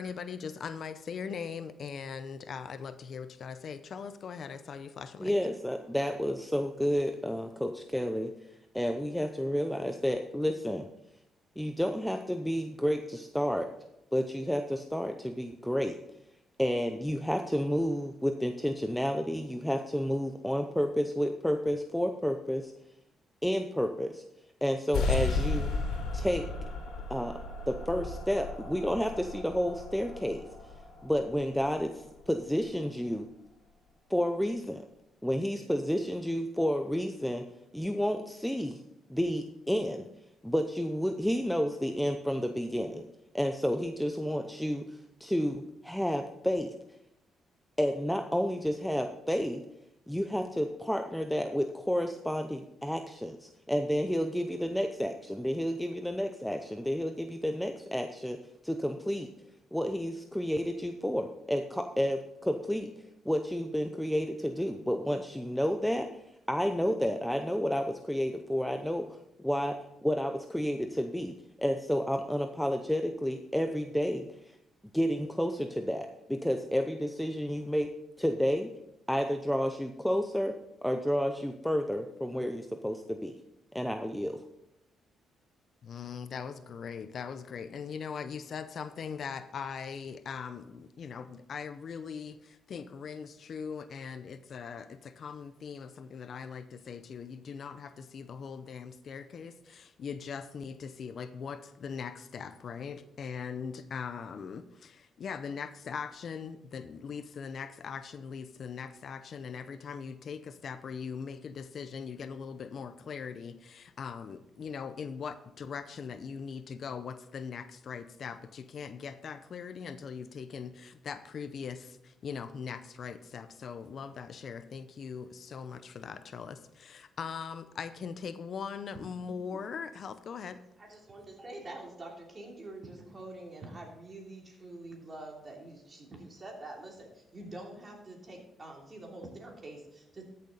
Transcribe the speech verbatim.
Anybody, just unmic, say your name, and uh, I'd love to hear what you got to say. Trellis, go ahead. I saw you flash your mic. Yes, uh, that was so good, uh, Coach Kelly. And we have to realize that, listen, you don't have to be great to start, but you have to start to be great. And you have to move with intentionality. You have to move on purpose, with purpose, for purpose, in purpose. And so as you take uh, the first step, we don't have to see the whole staircase. But when God has positioned you for a reason, when he's positioned you for a reason, you won't see the end, but you w- he knows the end from the beginning. And so he just wants you to have faith. And not only just have faith, you have to partner that with corresponding actions. And then he'll give you the next action. Then he'll give you the next action. Then he'll give you the next action to complete what he's created you for and, co- and complete what you've been created to do. But once you know that, I know that. I know what I was created for. I know why what I was created to be. And so I'm unapologetically every day getting closer to that, because every decision you make today either draws you closer or draws you further from where you're supposed to be. And I'll yield. Mm, that was great. That was great. And you know what? You said something that I, um, you know, I really think rings true, and it's a it's a common theme of something that I like to say too. You do not have to see the whole damn staircase. You just need to see, like, what's the next step, right? And um, yeah, the next action that leads to the next action leads to the next action. And every time you take a step or you make a decision, you get a little bit more clarity, um, you know, in what direction that you need to go. What's the next right step? But you can't get that clarity until you've taken that previous, you know, next right step. So love that share. Thank you so much for that, Trellis. Um, I can take one more. Health, go ahead. I just wanted to say that was Doctor King you were just quoting, and I really, truly love that you she, you said that. Listen, you don't have to take um, see the whole staircase to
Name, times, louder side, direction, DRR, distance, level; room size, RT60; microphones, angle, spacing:
voice 1, 0.0-5.3 85.8-130.6, left 6 dB, 55° left, 11 dB, 0.6 m, -40 dB
voice 2, 5.2-8.3 8.7-10.9 11.6-13.7 14.1-16.0 16.6-22.7 23.4-24.2 24.6-25.7 26.1-26.5 27.1-27.4 27.7-30.5 31.0-33.3 34.1-34.8 35.2-37.4 37.7-38.8 39.1-40.1 40.4-43.0 43.3-46.7 47.8-49.6 50.1-58.4 58.6-59.3 59.7-62.9 63.3-66.1 66.5-69.1 69.4-74.5 74.9-77.9 78.2-78.7 79.1-80.6 80.8-83.4 83.7-84.4, equal, 5° left, 6 dB, 0.6 m, -30 dB
sound 1, 24.9-32.0, left 3 dB, 80° left, 2.4 m, -34 dB
voice 3, 130.8-140.3, right 2 dB, 35° right, 0 dB, 3.0 m, -46 dB
13.5 x 6.7 x 4.0 m, 0.83 s
cardioid pair, 90°, 0 cm